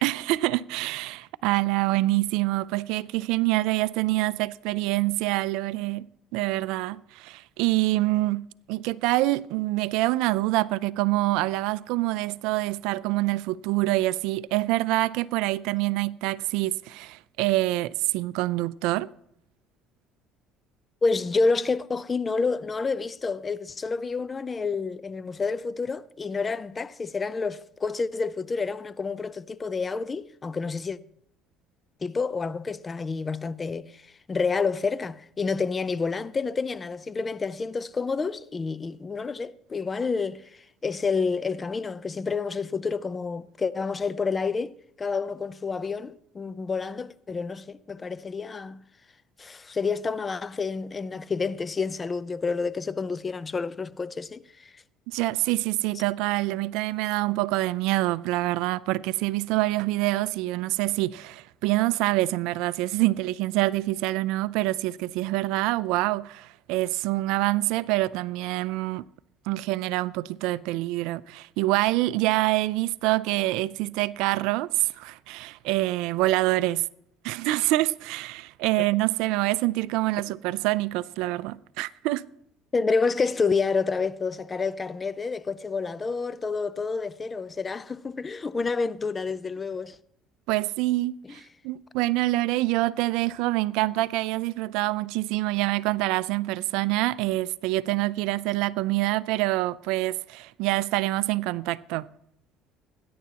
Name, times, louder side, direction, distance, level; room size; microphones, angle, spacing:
voice 1, 0.0-6.1 6.3-19.1 55.1-69.0 69.5-76.8 77.2-82.2 90.5-102.1, right 18 dB, 80° right, 0.4 m, -26 dB
voice 2, 21.0-31.0 32.0-34.0 34.3-40.4 40.8-44.7 45.0-48.8 49.4-54.7 82.7-90.0 91.2-91.4, left 4 dB, 25° left, 0.5 m, -29 dB
20.5 x 10.5 x 2.9 m
supercardioid pair, 90°, 0 cm